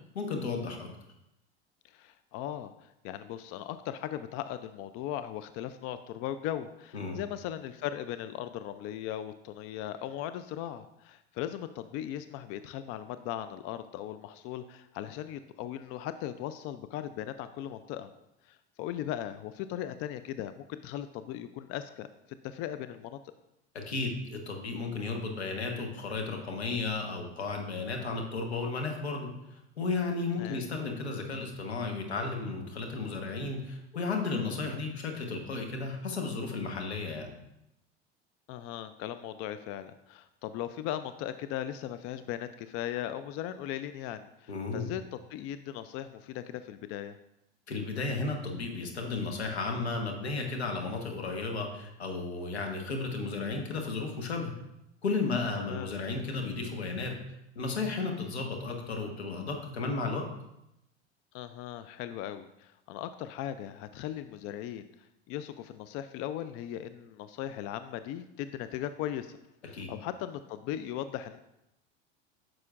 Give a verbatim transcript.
ممكن توضّح أكتر؟ آه، يعني بُص، أنا أكتر حاجة بتعقّد الموضوع هو اختلاف نوع التربة والجو، زي إمم. مثلًا الفرق بين الأرض الرملية والطينية أو مواعيد الزراعة، فلازم التطبيق يسمح بإدخال معلومات بقى عن الأرض أو المحصول علشان يت أو إنه حتى يتوصّل بقاعدة بيانات عن كل منطقة، فقُل لي بقى هو في طريقة تانية كده ممكن تخلّي التطبيق يكون أذكى في التفرقة بين المناطق؟ أكيد التطبيق ممكن يربط بياناته بخرائط رقمية أو قواعد بيانات عن التربة والمناخ برضه، ويعني ممكن تمام. يستخدم كده الذكاء الاصطناعي ويتعلم من مدخلات المزارعين ويعدل النصايح دي بشكل تلقائي كده حسب الظروف المحلية يعني. أها، كلام موضوعي فعلًا. طب لو في بقى منطقة كده لسه ما فيهاش بيانات كفاية أو مزارعين قليلين يعني، فإزاي إمم. التطبيق يدّي نصايح مفيدة كده في البداية؟ في البداية هنا التطبيق بيستخدم نصايح عامة مبنية كده على مناطق قريبة أو يعني خبرة المزارعين كده في ظروف مشابهة. كل ما ما تمام. المزارعين كده بيضيفوا بيانات، النصايح هنا بتتضبط أكتر وبتبقى أدق كمان مع الوقت. أها، حلو أوي. أنا أكتر حاجة هتخلّي المزارعين يثقوا في النصايح في الأول، هي إن النصايح العامة دي تدّي نتيجة كويسة، أو أكيد. حتى إن التطبيق يوضّح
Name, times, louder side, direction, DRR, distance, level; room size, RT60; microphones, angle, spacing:
voice 1, 0.1-0.9 6.9-7.2 23.7-37.3 44.5-44.9 47.7-54.5 55.0-57.2 57.5-60.3 69.7-69.9, left 3 dB, 85° left, 3 dB, 1.2 m, -34 dB
voice 2, 1.9-18.1 18.5-22.1 22.4-23.2 30.4-30.6 38.5-47.2 55.7-55.9 61.3-64.9 65.3-69.4 69.6-71.4, left 11 dB, 45° left, 12 dB, 0.4 m, -38 dB
9.3 x 6.2 x 2.4 m, 0.86 s
hypercardioid pair, 80°, 32 cm